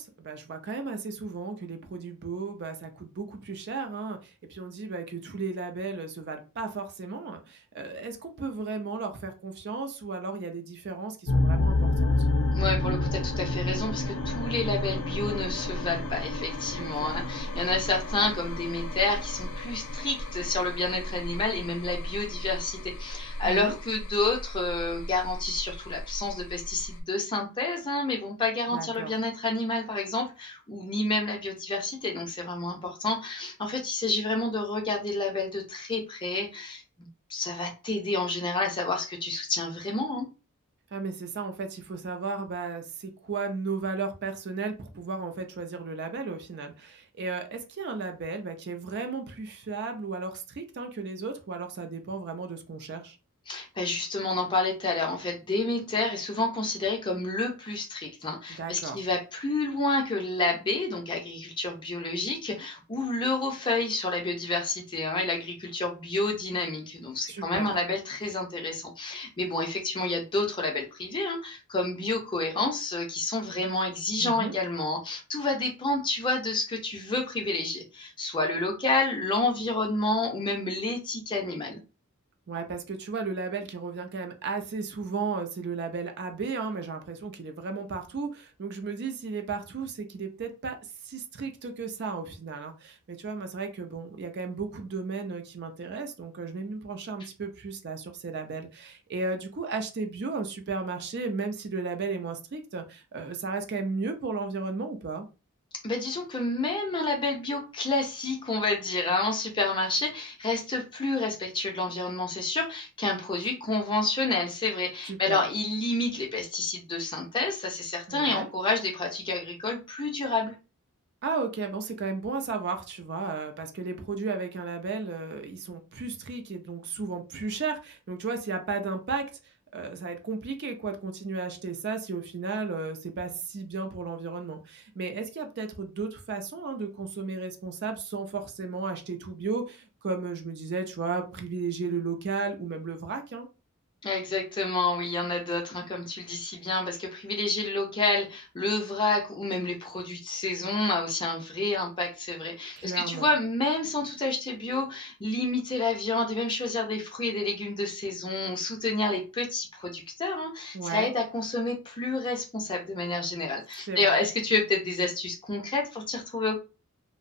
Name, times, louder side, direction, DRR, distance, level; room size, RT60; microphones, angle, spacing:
voice 1, 0.0-12.1 16.8-17.2 23.4-23.8 28.7-29.1 40.9-53.2 58.6-59.0 67.3-67.7 74.2-74.6 82.5-90.8 91.0-105.3 115.1-115.4 118.1-118.5 121.2-129.3 129.7-143.5 152.8-153.3 160.7-161.1 163.9-164.2, right 4 dB, 50° right, 6 dB, 0.4 m, -34 dB
sound 1, 11.3-27.0, left 2 dB, 80° left, 0.5 m, -30 dB
voice 2, 12.5-40.3 53.5-81.8 105.8-120.6 144.0-166.6, left 2 dB, 20° left, 2 dB, 0.5 m, -29 dB
2.6 x 2.0 x 2.5 m, 0.30 s
head